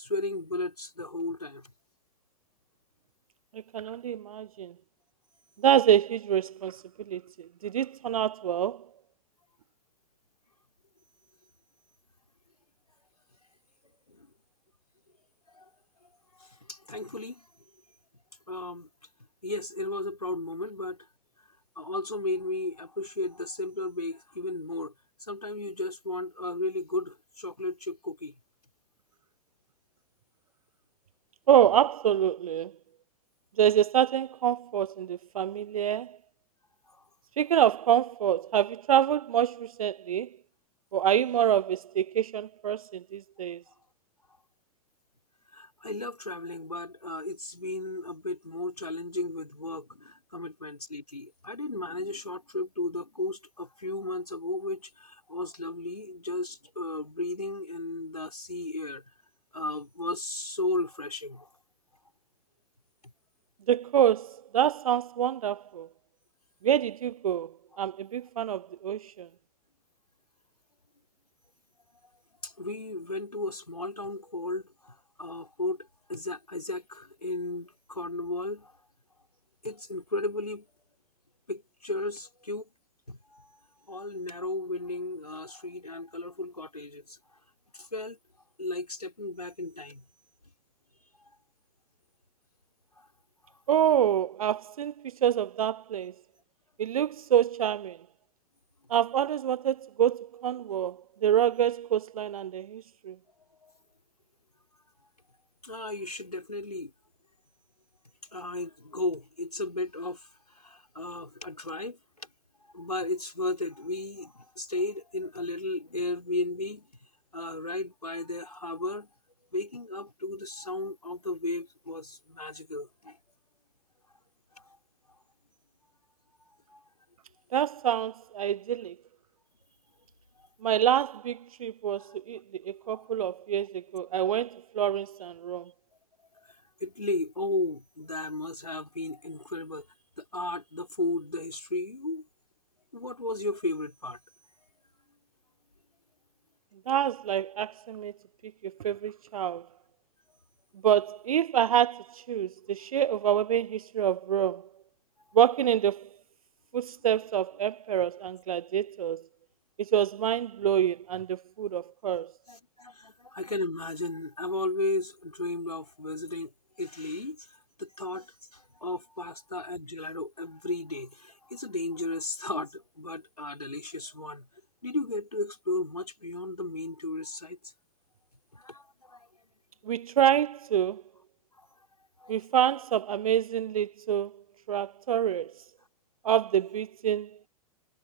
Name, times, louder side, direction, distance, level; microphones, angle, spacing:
voice 1, 0.0-1.7 14.1-14.3 15.5-15.7 16.4-17.5 18.5-18.9 19.4-21.0 21.7-24.9 25.2-28.4 36.9-37.0 45.5-59.0 59.5-61.5 63.0-63.1 72.4-78.7 79.6-80.7 81.5-82.7 83.1-83.5 83.9-87.2 87.7-88.2 88.6-90.0 93.0-93.1 103.4-103.7 105.6-106.9 108.3-112.3 112.7-116.9 117.3-119.1 119.5-123.2 126.7-126.8 132.0-132.2 132.9-133.0 136.3-139.9 140.2-142.3 142.9-144.2 162.5-166.5 166.8-174.5 174.8-177.6 178.5-179.3 181.5-181.6 182.2-182.4, left 2 dB, 85° left, 5.1 m, -34 dB
voice 2, 3.7-4.7 5.6-8.8 31.5-32.7 33.6-36.2 37.4-40.3 40.9-43.6 63.7-65.9 66.6-67.5 67.8-69.3 93.7-96.1 96.8-98.0 98.9-103.2 127.5-128.9 130.6-135.7 146.9-148.1 148.6-149.7 150.8-154.7 155.3-156.1 156.7-159.2 159.8-162.3 179.9-181.0 182.3-184.3 184.7-185.6 186.2-187.5, right 10 dB, 65° right, 0.6 m, -26 dB
figure-of-eight pair, 95°, 19 cm